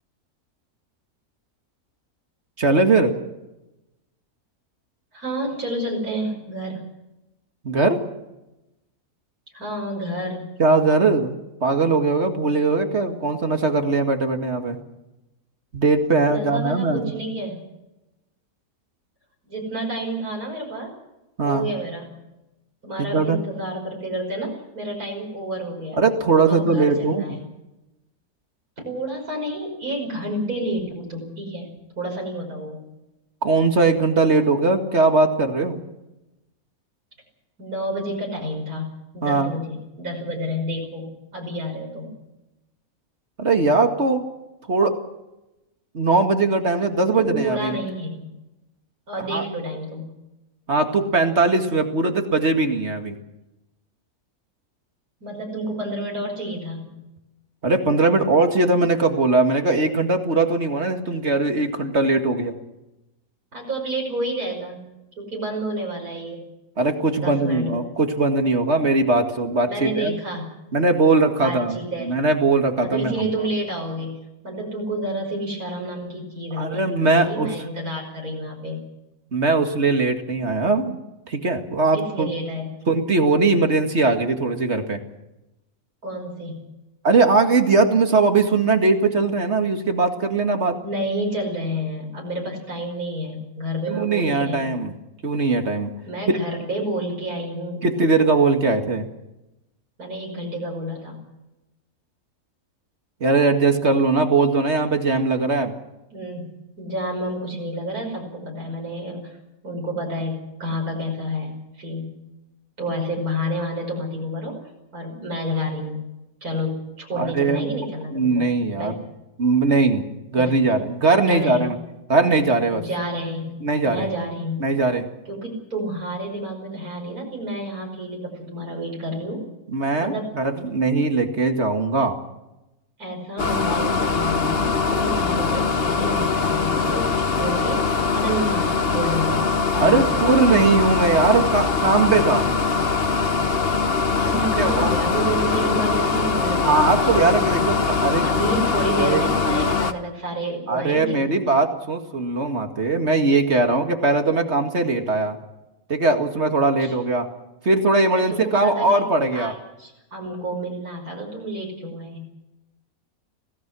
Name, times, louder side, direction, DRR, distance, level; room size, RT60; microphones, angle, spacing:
voice 1, 2.6-3.1 7.6-8.0 10.6-11.3 11.6-14.8 15.7-17.1 21.4-21.7 23.0-23.4 26.0-27.4 33.4-35.8 39.2-39.5 43.4-44.3 44.7-45.0 45.9-47.8 49.3-49.4 50.7-53.2 57.6-62.5 66.8-70.2 70.7-73.3 76.5-77.5 79.3-81.0 81.3-82.3 82.9-85.0 87.0-90.8 93.9-95.0 95.2-95.9 97.8-99.1 103.2-105.7 117.1-117.9 118.1-118.9 119.4-120.0 120.3-121.8 122.1-122.8 123.6-124.1 124.6-125.1 129.7-132.2 139.8-142.5 144.6-144.9 146.6-148.3 149.0-149.6 150.7-155.4 155.9-157.3 157.6-159.5, right 3 dB, 50° right, 5 dB, 2.3 m, -20 dB
voice 2, 5.1-6.8 9.5-10.5 16.3-17.6 19.4-20.9 21.4-22.1 22.8-26.0 26.4-27.4 28.8-31.7 32.0-32.8 37.6-38.9 39.1-42.1 47.2-48.3 49.1-50.1 55.2-56.9 63.5-64.8 65.2-66.4 67.2-67.9 69.7-70.5 71.4-72.2 72.8-74.2 74.4-78.8 81.9-82.7 86.0-86.6 90.8-94.8 96.1-97.9 100.0-101.2 106.1-106.5 106.8-109.4 109.6-112.2 112.8-114.6 114.9-116.0 116.4-118.5 118.8-118.9 120.4-120.5 121.3-121.7 122.7-123.6 123.8-124.7 125.3-129.4 130.0-130.3 133.0-137.8 138.1-140.4 144.2-147.7 148.2-151.3 156.8-156.9 158.1-159.0 159.3-162.3, equal, 85° right, -1 dB, 6.0 m, -29 dB
sound 1, 133.4-149.9, left 4 dB, 45° left, 1.3 m, -22 dB
27.0 x 17.5 x 6.2 m, 0.95 s
omnidirectional pair, 1.5 m